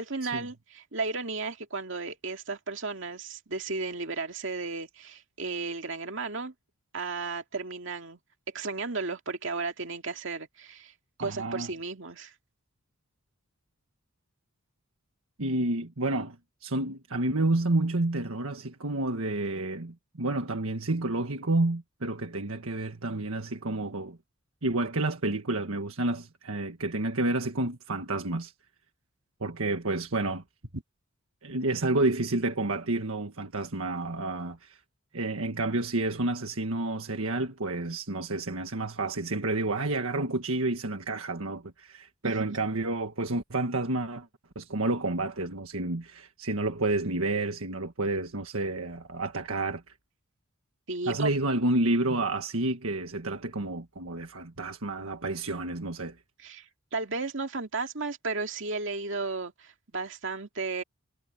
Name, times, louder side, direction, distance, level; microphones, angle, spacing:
voice 1, 0.0-6.5 6.9-8.2 8.5-10.9 11.2-12.3 42.2-42.3 50.9-51.3 56.4-60.8, right 3 dB, 60° right, 2.4 m, -34 dB
voice 2, 11.2-11.7 15.4-16.4 16.6-24.2 24.6-28.5 29.4-30.4 31.4-34.8 35.1-44.3 44.5-49.8 51.1-56.2, right 2 dB, 75° right, 1.6 m, -30 dB
head